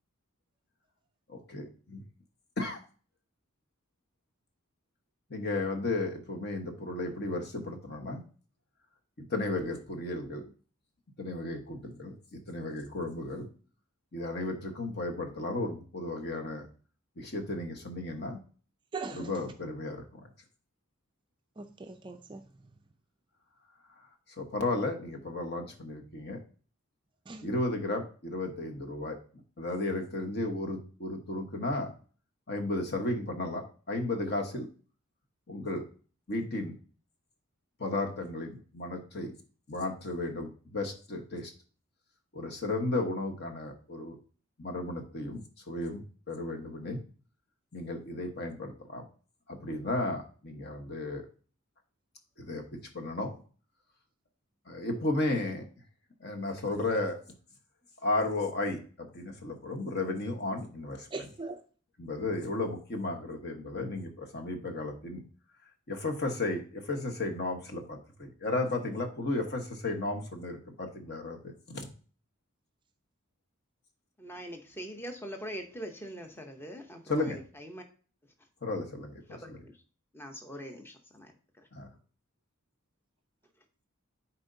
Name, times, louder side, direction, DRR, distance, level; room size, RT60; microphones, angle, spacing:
voice 1, 1.3-2.0 2.6-2.8 5.3-8.2 9.2-10.4 11.2-13.5 14.1-16.6 17.2-18.4 19.1-20.0 24.4-26.4 27.4-29.2 29.6-31.9 32.5-34.7 35.5-35.8 36.3-36.7 37.8-39.3 39.7-41.5 42.3-44.2 44.6-47.0 47.7-49.0 49.5-51.2 52.4-53.3 54.7-55.6 56.2-57.2 58.0-61.3 62.0-65.2 65.9-71.9 77.1-77.4 78.6-79.2 79.5-79.6 81.7-81.9, left 2 dB, 50° left, 3 dB, 1.1 m, -34 dB
voice 2, 18.9-19.3 21.6-22.4 27.3-27.5 61.1-61.6, right 4 dB, 20° right, 7 dB, 0.3 m, -40 dB
voice 3, 74.2-77.8 79.3-79.7 80.1-81.7, equal, 10° left, 4 dB, 0.7 m, -43 dB
10.5 x 4.3 x 2.6 m, 0.40 s
head